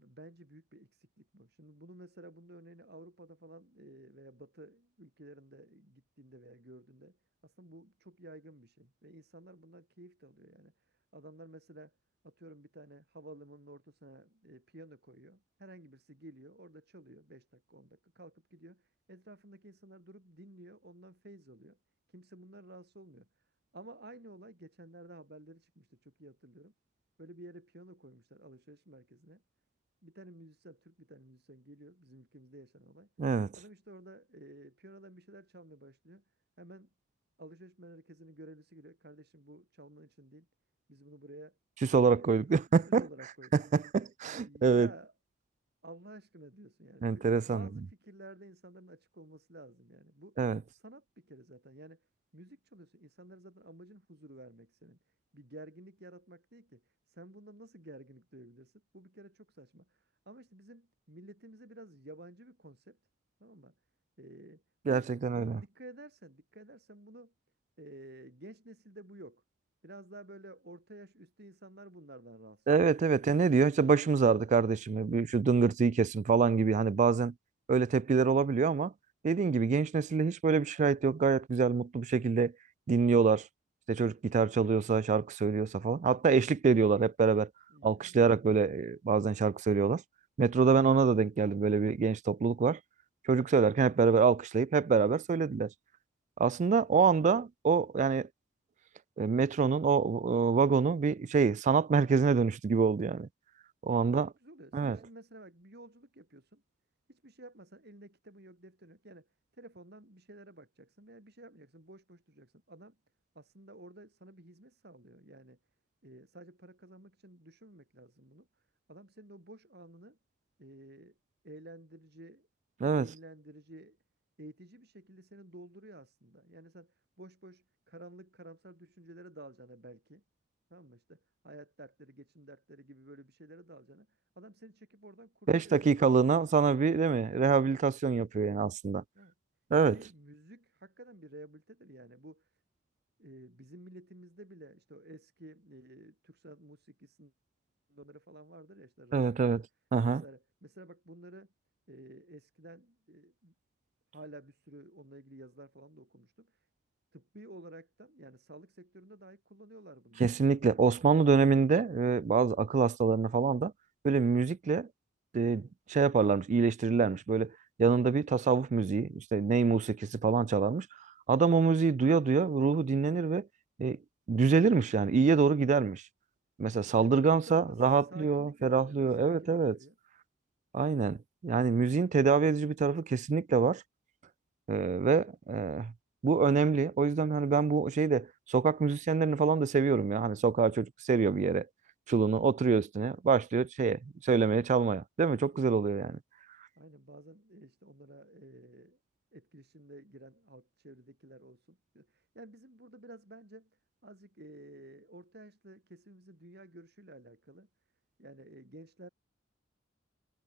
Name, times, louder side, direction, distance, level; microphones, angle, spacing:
voice 1, 0.0-7.2 7.4-10.7 11.1-11.9 12.2-18.8 19.1-21.8 22.1-23.3 23.7-26.7 27.2-29.4 30.0-33.1 33.6-36.2 36.6-36.9 37.4-40.5 40.9-41.5 42.0-42.4 42.9-43.5 44.2-45.1 45.8-50.4 50.7-52.0 52.3-55.0 55.3-63.0 63.4-63.7 64.2-67.3 67.8-69.4 69.8-73.0 87.7-88.2 96.9-97.2 104.0-106.6 107.1-109.3 109.6-112.9 113.3-115.6 116.0-118.5 118.9-120.2 120.6-121.2 121.4-122.5 122.8-124.0 124.4-130.2 130.7-134.1 134.4-135.8 139.1-139.3 139.9-142.5 143.2-147.3 147.9-149.6 150.0-151.5 151.9-153.5 154.1-156.6 157.1-160.4 176.7-179.9 196.8-199.0 199.3-203.7 204.0-207.7 208.2-209.1, right 1 dB, 55° right, 4.8 m, -52 dB
voice 2, 41.9-43.0 43.7-44.9 47.0-47.6 50.4-50.6 64.9-65.6 72.7-77.3 77.7-78.9 79.2-82.5 82.9-83.4 83.9-87.5 87.8-90.0 90.4-92.8 93.2-95.7 96.4-98.3 99.2-103.3 103.8-104.3 104.7-105.0 122.8-123.1 135.5-139.0 139.7-140.0 149.1-149.6 149.9-150.2 160.2-163.7 164.0-164.9 165.3-167.5 167.8-170.9 171.3-173.5 173.8-174.0 174.3-176.0 176.6-179.8 180.7-183.8 184.7-185.9 186.2-191.7 192.1-196.2, right 5 dB, 40° right, 0.3 m, -26 dB
head